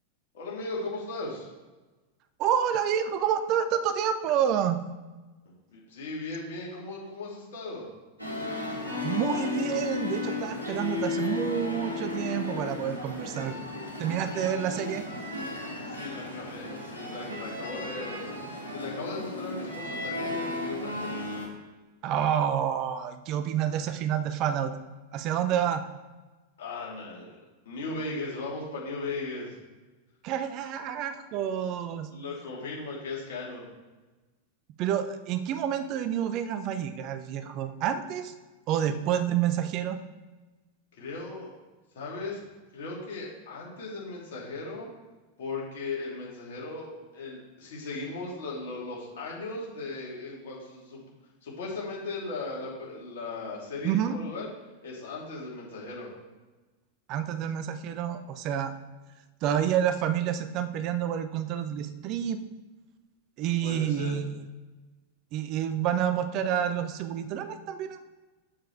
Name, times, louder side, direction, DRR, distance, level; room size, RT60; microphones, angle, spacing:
voice 1, 0.3-1.5 5.7-7.9 15.9-18.3 18.7-21.1 26.6-27.4 27.6-29.6 32.1-33.7 40.9-41.5 41.9-42.4 42.7-44.9 45.4-51.0 51.4-54.5 54.8-56.1 63.6-64.2, left 3 dB, 55° left, -4 dB, 3.0 m, -37 dB
voice 2, 2.4-4.8 9.0-13.6 14.0-15.0 22.0-24.7 25.1-25.8 30.2-32.1 34.8-38.3 38.7-40.0 53.8-54.2 57.1-58.7 59.4-62.4 63.4-64.4 65.3-68.0, right 9 dB, 40° right, 10 dB, 0.6 m, -28 dB
sound 1, 8.2-21.5, left 3 dB, 85° right, 1.9 m, -34 dB
7.4 x 7.0 x 4.7 m, 1.2 s
figure-of-eight pair, 90°, 0 cm